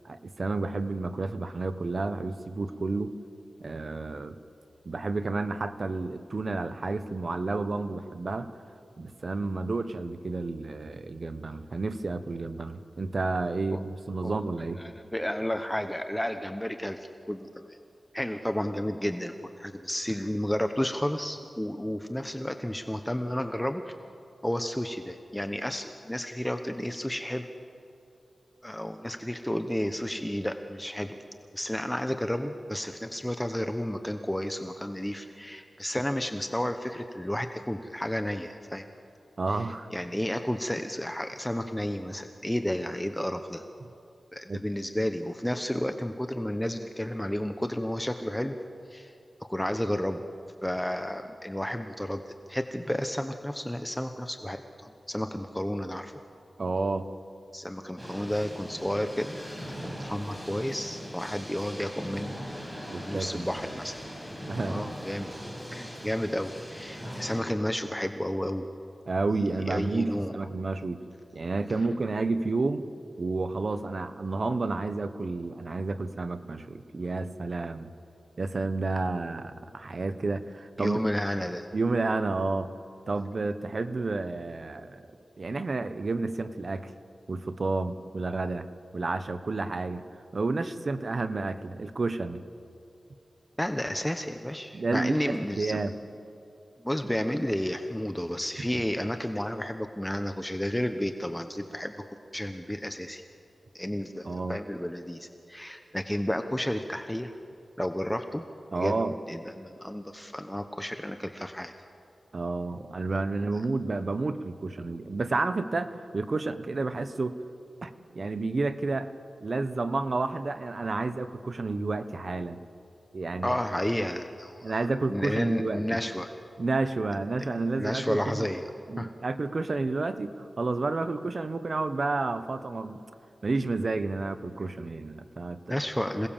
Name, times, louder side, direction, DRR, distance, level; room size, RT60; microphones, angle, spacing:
voice 1, 0.0-3.1 3.6-4.4 4.8-8.5 9.0-14.8 39.4-39.9 44.5-44.6 56.6-57.1 62.9-63.5 64.5-64.9 69.1-71.0 71.3-72.9 73.2-77.9 78.4-81.0 81.7-82.7 83.1-85.0 85.4-86.9 87.3-88.7 88.9-90.0 90.3-92.4 94.7-96.0 98.7-98.8 104.2-104.6 108.7-109.1 112.3-117.4 117.8-119.1 119.4-122.6 123.1-123.6 124.6-126.0 126.6-128.5 128.9-133.0 133.4-135.6, right 3 dB, 55° right, 10 dB, 1.1 m, -30 dB
voice 2, 14.8-17.8 18.1-24.0 24.4-27.5 28.6-31.2 31.5-38.9 39.5-43.6 44.3-48.5 48.9-49.1 49.4-50.2 50.6-56.1 57.5-59.4 59.8-62.7 63.0-64.0 64.7-65.3 65.7-68.7 69.7-70.3 80.8-81.7 93.6-95.8 96.8-102.1 102.3-103.2 103.7-107.3 107.8-108.4 108.7-109.0 109.3-111.7 123.4-124.8 125.1-126.3 127.8-128.7 129.0-129.1 135.7-136.3, equal, 10° left, 7 dB, 1.0 m, -32 dB
sound 1, 58.0-67.4, equal, 10° right, 6.4 m, -40 dB
26.5 x 18.0 x 7.3 m, 2.6 s
wide cardioid pair, 80°, 0 cm